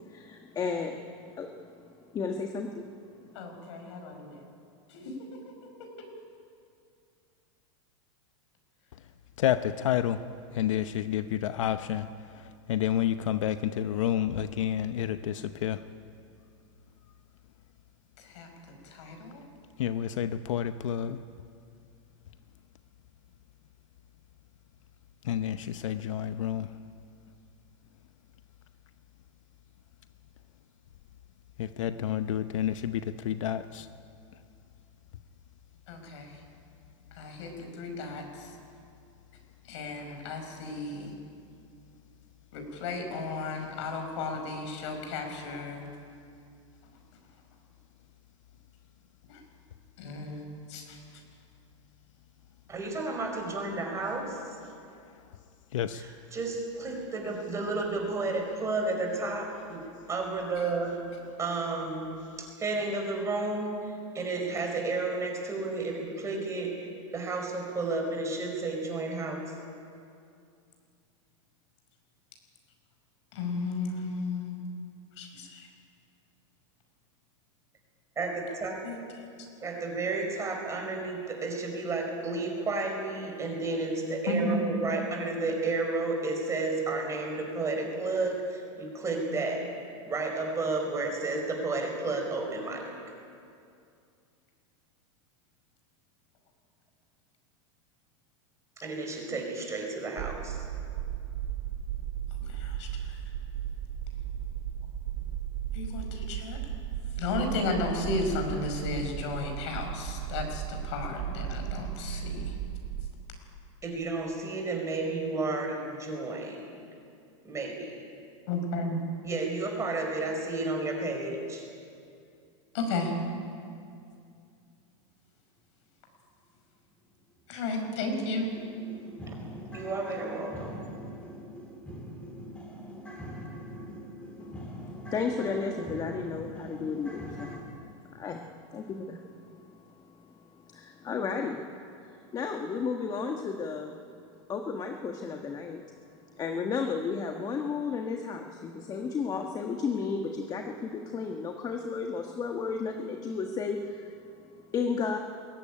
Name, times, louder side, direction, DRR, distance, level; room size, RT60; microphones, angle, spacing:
voice 1, 0.0-1.0 1.4-1.5 2.1-2.9 134.4-141.6 142.1-144.0 144.5-145.8 146.4-154.2 154.7-155.2, left 5 dB, 25° left, 4 dB, 1.4 m, -33 dB
voice 2, 3.3-4.4 4.9-5.7 6.0-6.1 18.2-18.5 18.8-19.4 35.9-36.4 37.1-38.6 39.6-41.1 42.5-45.9 49.3-49.4 50.0-51.2 73.3-74.6 75.2-75.7 78.8-79.3 84.3-84.6 89.3-89.4 102.4-103.2 105.7-106.6 107.2-112.6 118.5-119.0 122.7-123.2 127.5-128.5, left 2 dB, 65° left, 4 dB, 5.6 m, -34 dB
voice 3, 9.4-10.2 10.5-12.1 12.7-15.8 19.8-21.2 25.2-26.7 31.6-33.9 55.7-56.0, left 11 dB, 80° left, 11 dB, 0.8 m, -29 dB
voice 4, 52.7-54.4 55.9-61.0 61.4-63.7 64.1-66.8 67.1-69.5 78.1-78.8 79.6-89.7 90.0-92.9 98.8-100.6 113.8-116.8 117.4-118.0 119.2-121.7 129.3-129.4 129.7-130.9, right 3 dB, 20° right, 2 dB, 4.9 m, -32 dB
sound 1, 100.2-113.1, right 10 dB, 60° right, 2.3 m, -35 dB
sound 2, 127.6-127.7 128.1-128.2 128.5-137.6, equal, 5° left, 3.9 m, -42 dB
21.5 x 16.0 x 10.0 m, 2.4 s
supercardioid pair, 130°, 16 cm